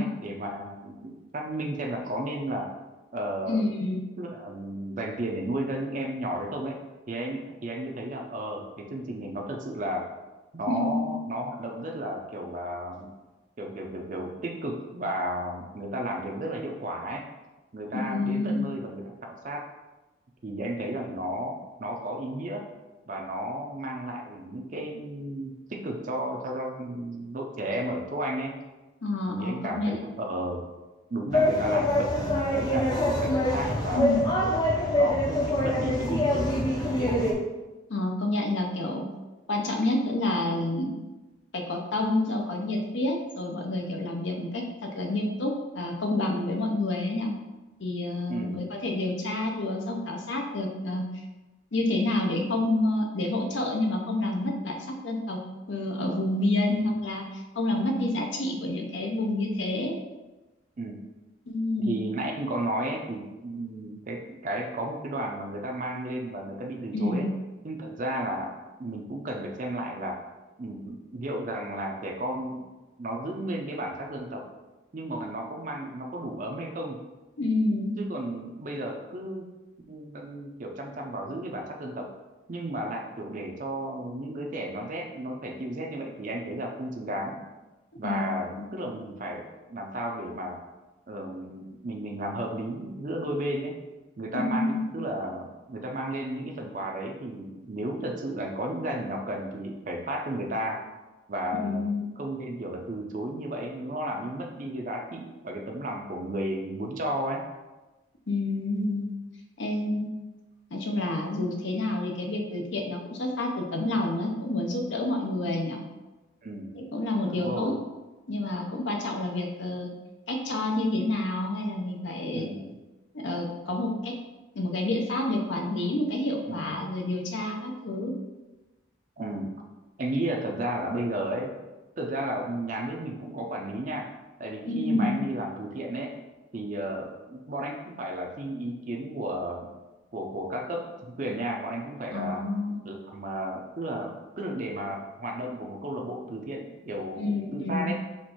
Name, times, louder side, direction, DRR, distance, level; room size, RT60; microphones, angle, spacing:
voice 1, 0.0-2.7 3.1-3.8 4.2-6.8 7.1-10.1 10.5-13.1 13.6-17.2 17.7-19.0 19.4-19.6 20.4-22.7 23.1-28.5 29.3-30.6 31.1-34.2 34.8-37.3 48.3-48.6 56.6-56.9 60.8-61.0 61.8-67.3 67.6-68.5 68.8-70.2 70.6-72.6 73.0-74.4 74.9-77.0 78.0-79.5 79.9-82.1 82.5-87.4 88.0-90.6 91.1-93.8 94.2-100.8 101.3-101.9 102.2-107.4 116.4-116.7 117.3-117.8 122.3-122.7 126.5-126.8 129.2-129.5 130.0-131.6 132.0-134.1 134.4-136.1 136.5-139.7 140.1-142.5 142.8-147.9, right 1 dB, 40° right, 2 dB, 0.5 m, -33 dB
voice 2, 3.5-4.0 10.7-11.2 17.9-18.7 29.0-30.0 33.9-34.2 37.9-39.0 39.5-40.9 41.5-44.6 44.9-47.3 47.8-51.0 51.7-55.4 55.7-57.2 57.5-60.0 61.5-62.0 66.9-67.3 77.4-77.9 88.0-88.7 94.3-94.9 101.5-102.1 108.3-109.1 109.6-110.1 110.7-115.8 116.7-117.7 118.3-119.9 120.3-122.5 123.1-124.1 124.5-128.1 134.6-135.2 142.1-142.8 147.2-147.9, left 2 dB, 70° left, 2 dB, 0.7 m, -28 dB
sound 1, 31.3-37.3, left 1 dB, 20° left, 0.5 m, -25 dB
4.3 x 2.5 x 4.4 m, 1.1 s
head